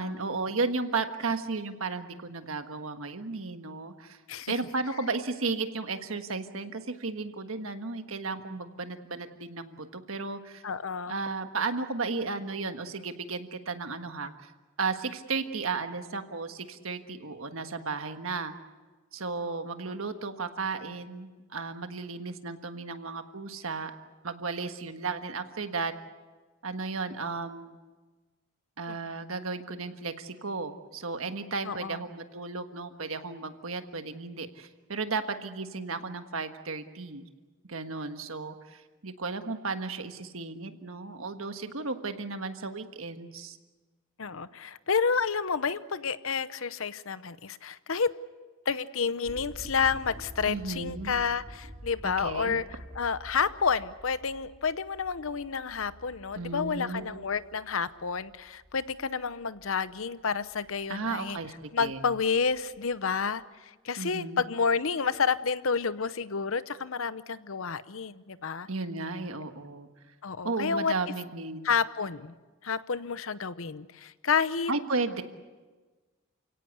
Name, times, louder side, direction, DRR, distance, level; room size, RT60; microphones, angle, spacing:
voice 1, 0.0-4.2 4.5-10.6 11.1-14.5 14.8-18.6 19.1-23.9 24.2-25.9 26.6-27.8 28.8-37.3 37.7-43.6 50.5-51.1 52.2-52.6 56.3-57.3 60.9-62.0 64.0-64.4 68.7-69.9 70.4-71.7 74.7-75.2, right 3 dB, 70° right, 7 dB, 1.5 m, -34 dB
voice 2, 10.6-11.2 28.9-29.0 31.6-32.0 44.2-48.1 48.7-52.6 52.9-61.4 61.7-68.7 70.2-70.9 71.6-72.3 72.6-74.7, left 5 dB, 70° left, 15 dB, 0.8 m, -30 dB
sound 1, 49.2-60.1 60.4-62.2 62.5-63.2, equal, 40° right, 2.9 m, -48 dB
29.0 x 17.5 x 8.2 m, 1.3 s
head